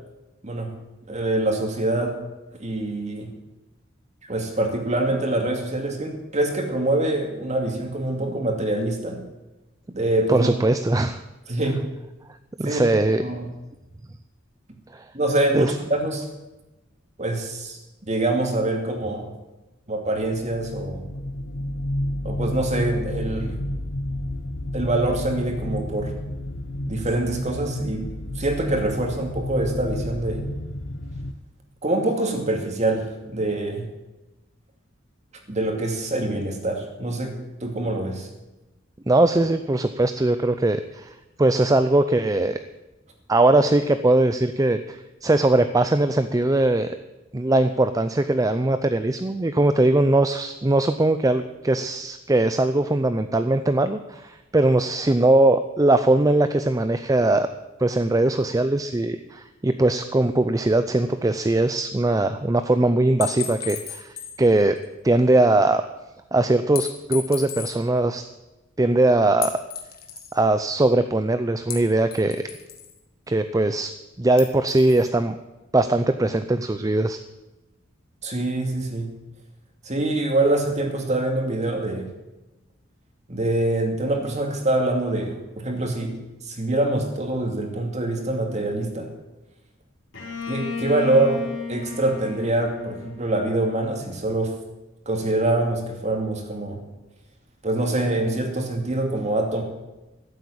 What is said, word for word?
bueno, eh, la sociedad y pues particularmente las redes sociales, ¿cre- ¿crees que promueve una visión como un poco materialista? De, por Por ejemplo, supuesto. sí, sí, de Se, cómo, no sé, en muchos es- casos, pues llegamos a ver como, como apariencias o, o pues no sé, el, el valor se mide como por diferentes cosas y siento que refuerza un poco esta visión de, como un poco superficial de, de lo que es el bienestar. No sé, ¿tú cómo lo ves? no, sí, sí, por supuesto. Yo creo que pues es algo que ahora sí que puedo decir que se sobrepasa en el sentido de la importancia que le da al materialismo. Y como te digo, no, s- no supongo que, al- que es, que es algo fundamentalmente malo, pero no, sino la forma en la que se maneja pues en redes sociales y, y pues con publicidad siento que sí es una, una forma muy invasiva que, que tiende a, a ciertos grupos de personas, tiende a, a sobreponerles una idea que, que pues ya de por sí está bastante presente en sus vidas. Sí, sí, sí. Sí, igual hace tiempo estaba viendo un video de, de, de una persona que estaba hablando de, por ejemplo, si, si viéramos todo desde el punto de vista materialista, ¿qué, qué valor extra tendría, por ejemplo, la vida humana si solo f- consideráramos que fuéramos como, pues no sé, en cierto sentido como átomo?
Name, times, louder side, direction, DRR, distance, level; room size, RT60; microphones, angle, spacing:
voice 1, 1.1-2.2 2.6-3.3 4.3-9.2 9.9-10.5 11.5-11.8 12.6-12.8 13.2-13.5 15.1-16.3 17.2-17.8 18.1-19.3 19.9-21.0 22.2-23.6 24.7-26.1 26.9-28.1 28.4-30.4 31.8-33.9 35.5-37.4 37.6-38.3 78.2-79.1 79.8-82.1 83.3-89.1 90.5-94.5 95.1-96.8 97.6-99.6, right 2 dB, 35° right, 3 dB, 2.5 m, -25 dB
voice 2, 10.3-11.2 12.6-13.2 14.9-15.0 15.5-15.7 39.1-42.6 43.3-47.0 47.3-57.5 57.8-64.8 65.0-65.8 66.3-68.2 68.8-69.6 70.3-72.4 73.3-73.9 74.2-75.3 75.7-77.2, right 2 dB, 20° right, 10 dB, 0.5 m, -20 dB
sound 1, 20.2-31.3, left 1 dB, 70° left, 1.1 m, -31 dB
sound 2, 63.2-64.5 64.8-64.9 66.8-67.8 69.4-70.4 71.7-73.0 74.4-75.1, left 9 dB, 50° left, 1.7 m, -34 dB
Bowed string instrument, 90.1-93.9, left 4 dB, 85° left, 3.6 m, -33 dB
14.0 x 8.0 x 8.7 m, 1.0 s
head